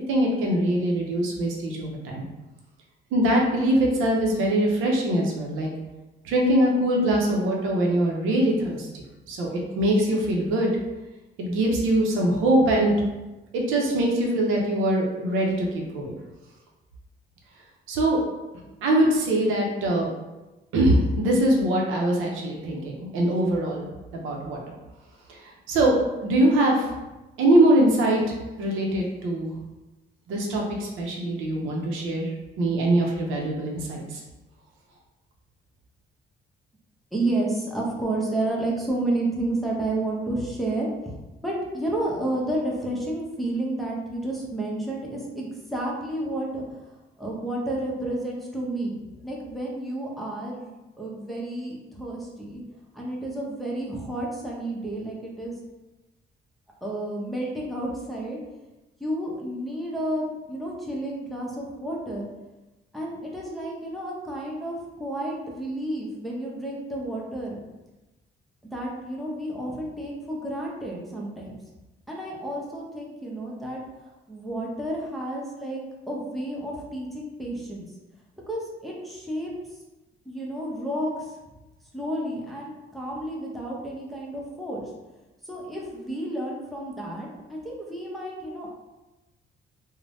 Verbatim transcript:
I think it can really reduce wastage over time. And that belief itself is very refreshing as well, like drinking a cool glass of water when you are really thirsty. So it makes you feel good, it gives you some hope, and it just makes you feel that you are ready to keep going. So I would say that uh, this is what I was actually thinking and overall about water. So, do you have any more insight related to this topic, especially? Do you want to share me any of your valuable insights? Yes, of course, there are like so many things that I want to share. But you know, uh, the refreshing feeling that you just mentioned is exactly what uh, water represents to me. Like when you are uh, very thirsty and it is a very hot sunny day, like it is uh, melting outside, you need a you know chilling glass of water, and it is like you know a kind of quiet relief when you drink the water that you know we often take for granted sometimes. And I also think you know that water has like a way of teaching patience, because it shapes you know rocks slowly and calmly without any kind of force. So if we learn from that, I think we might you know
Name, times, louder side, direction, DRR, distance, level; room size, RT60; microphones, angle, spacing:
voice 1, 0.1-2.3 3.1-5.7 6.2-8.9 9.3-10.7 11.4-12.9 13.5-16.2 17.9-18.2 18.8-20.1 20.7-24.6 25.3-25.9 26.2-26.9 27.4-29.5 30.3-34.2, right 1 dB, 90° right, -1 dB, 0.6 m, -23 dB
voice 2, 37.1-40.9 41.4-49.0 49.2-52.6 52.9-55.5 56.8-58.4 59.0-62.3 62.9-67.6 68.6-71.6 72.1-73.8 74.3-77.9 78.5-79.5 80.2-81.4 81.9-84.9 85.4-88.7, right 1 dB, ahead, -4 dB, 0.7 m, -31 dB
3.1 x 2.1 x 2.6 m, 1.1 s
cardioid pair, 90°, 20 cm